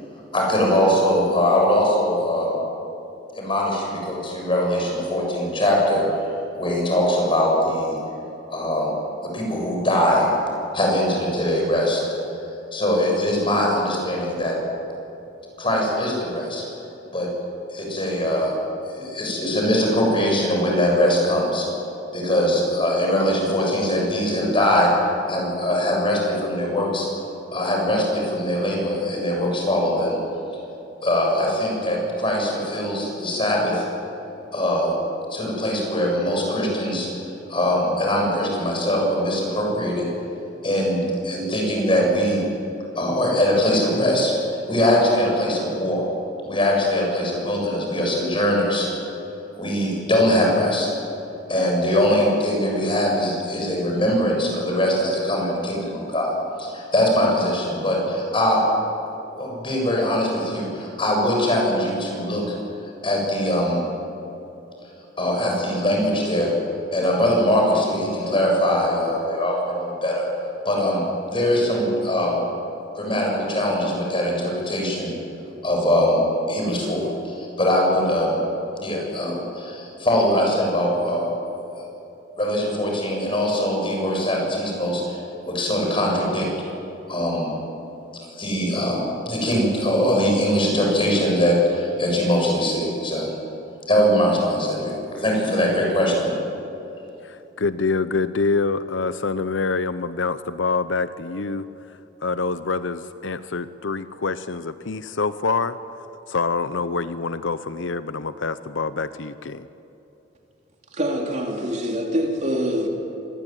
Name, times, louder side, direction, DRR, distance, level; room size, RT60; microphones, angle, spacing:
voice 1, 0.3-2.6 3.3-6.0 6.6-7.9 8.5-8.9 9.3-10.3 10.7-12.0 12.7-14.6 15.6-16.6 17.1-17.3 17.7-18.5 18.9-21.7 22.1-24.9 25.3-27.1 27.5-30.2 31.0-33.8 34.5-34.9 35.3-37.1 37.5-40.1 40.6-42.4 42.9-44.3 44.7-46.0 46.5-48.9 49.5-50.9 51.5-56.3 56.6-58.6 59.3-62.4 63.0-63.8 65.2-66.5 66.9-70.2 70.6-72.4 72.9-75.1 75.6-76.2 76.5-78.4 78.8-81.3 82.4-85.2 85.4-86.5 87.1-87.5 88.3-93.3 93.9-96.3, left 1 dB, 30° left, -1 dB, 7.5 m, -22 dB
voice 2, 97.2-101.7 102.2-105.8 106.3-109.7, left 4 dB, 80° left, 13 dB, 0.8 m, -26 dB
voice 3, 110.9-112.9, equal, 40° right, 2 dB, 3.1 m, -25 dB
26.0 x 20.0 x 9.3 m, 3.0 s
head